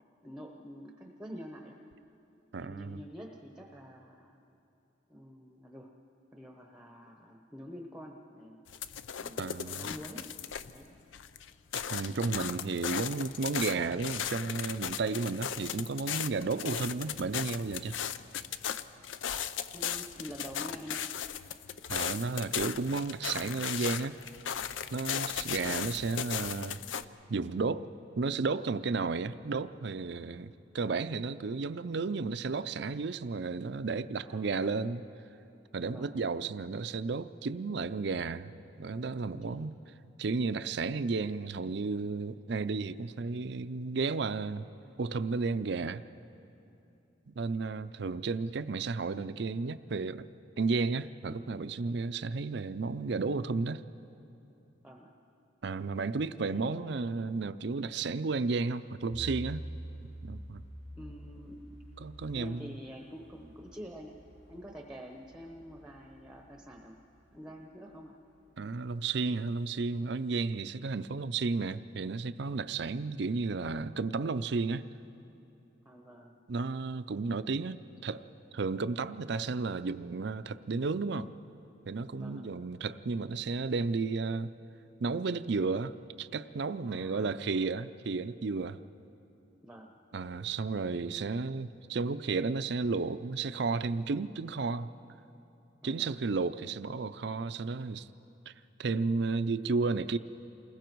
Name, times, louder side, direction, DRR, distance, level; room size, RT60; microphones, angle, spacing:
voice 1, 0.2-1.8 2.6-4.4 5.1-5.9 6.3-8.6 9.2-10.3 10.7-11.0 19.3-19.4 19.7-21.1 34.2-34.9 35.9-36.1 39.3-39.6 54.8-55.1 56.5-57.1 60.9-61.8 62.4-64.2 64.5-66.9 67.3-68.2 75.8-76.3 82.1-82.4 86.9-87.3 89.6-89.9 95.8-96.2 96.6-96.7, equal, 5° right, 1 dB, 0.9 m, -47 dB
voice 2, 2.5-3.0 9.4-9.8 11.9-18.0 21.9-24.2 24.9-26.8 27.3-27.9 28.2-35.0 35.7-38.5 38.8-39.7 40.2-44.6 45.0-46.0 47.3-50.3 50.6-53.8 55.6-59.7 60.2-60.6 62.0-62.7 68.6-74.9 76.5-77.8 78.0-78.2 78.5-81.3 81.9-84.5 85.0-88.8 90.1-94.9 95.8-98.1 98.5-98.6 98.8-100.2, right 4 dB, 60° right, 13 dB, 0.5 m, -33 dB
sound 1, 8.7-10.8 11.1-27.0, left 8 dB, 80° left, 0.5 m, -37 dB
sound 2, 59.1-68.4 68.9-69.0, right 1 dB, 55° left, 7.0 m, -48 dB
28.5 x 20.5 x 4.6 m, 2.8 s
head